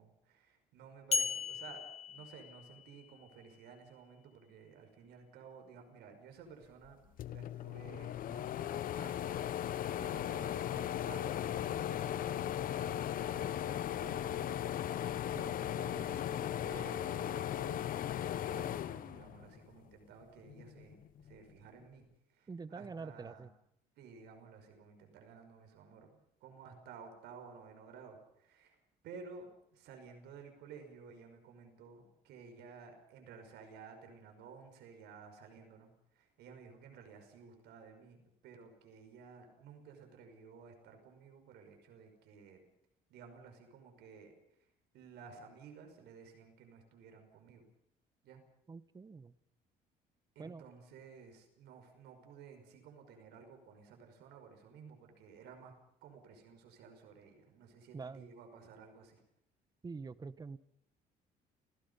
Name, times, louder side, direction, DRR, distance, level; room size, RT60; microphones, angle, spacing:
voice 1, 0.0-22.0 22.3-23.5 24.0-28.8 29.0-42.7 43.1-44.3 44.9-47.7 48.2-48.4 50.4-55.7 56.0-59.2, right 5 dB, 80° right, 5 dB, 5.5 m, -54 dB
sound 1, 1.1-3.2, left 6 dB, 40° left, 1.2 m, -37 dB
sound 2, 6.8-6.9 7.2-19.8 20.2-21.3, left 11 dB, 55° left, 0.8 m, -37 dB
voice 2, 22.5-23.5 48.7-49.3 50.4-50.6 57.9-58.3 59.8-60.6, right 4 dB, 25° right, 16 dB, 1.0 m, -45 dB
29.5 x 16.5 x 5.6 m, 0.75 s
cardioid pair, 110°, 17 cm